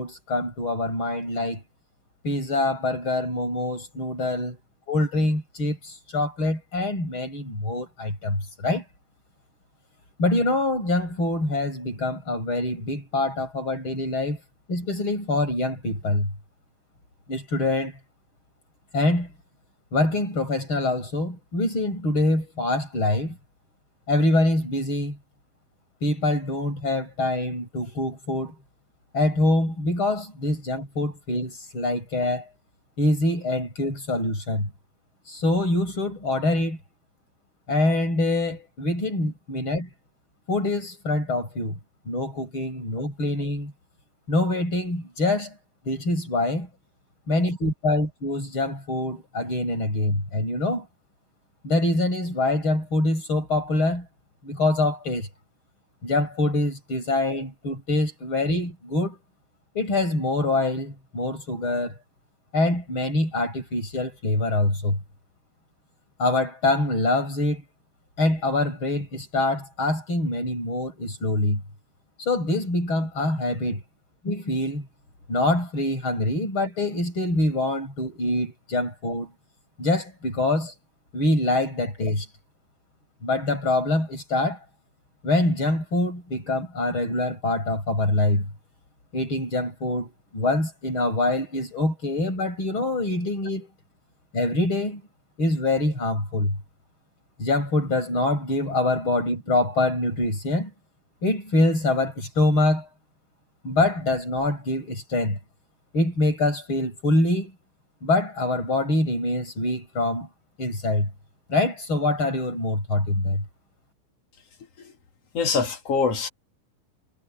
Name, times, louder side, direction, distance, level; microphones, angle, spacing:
voice 1, 0.0-1.6 2.2-4.5 4.9-8.8 10.2-14.4 14.7-16.3 17.3-18.0 18.9-19.3 19.9-23.4 24.1-25.2 26.0-28.6 29.1-32.5 33.0-34.7 35.3-36.8 37.7-39.9 40.5-41.8 42.1-43.7 44.3-45.5 45.8-46.7 47.3-50.9 51.6-54.1 54.4-55.3 56.0-59.2 59.7-61.9 62.5-65.0 66.2-67.6 68.2-71.6 72.2-73.8 74.3-74.9 75.3-79.3 79.8-80.7 81.1-82.2 83.2-84.6 85.2-88.5 89.1-93.7 94.3-95.0 95.4-96.6 97.4-100.7 101.2-102.9 103.6-105.4 105.9-107.5 108.0-110.3 110.6-111.1 111.5-113.4, left 2 dB, 25° left, 8.0 m, -25 dB
voice 2, 115.3-116.3, left 5 dB, 45° left, 2.1 m, -24 dB
omnidirectional pair, 5.7 m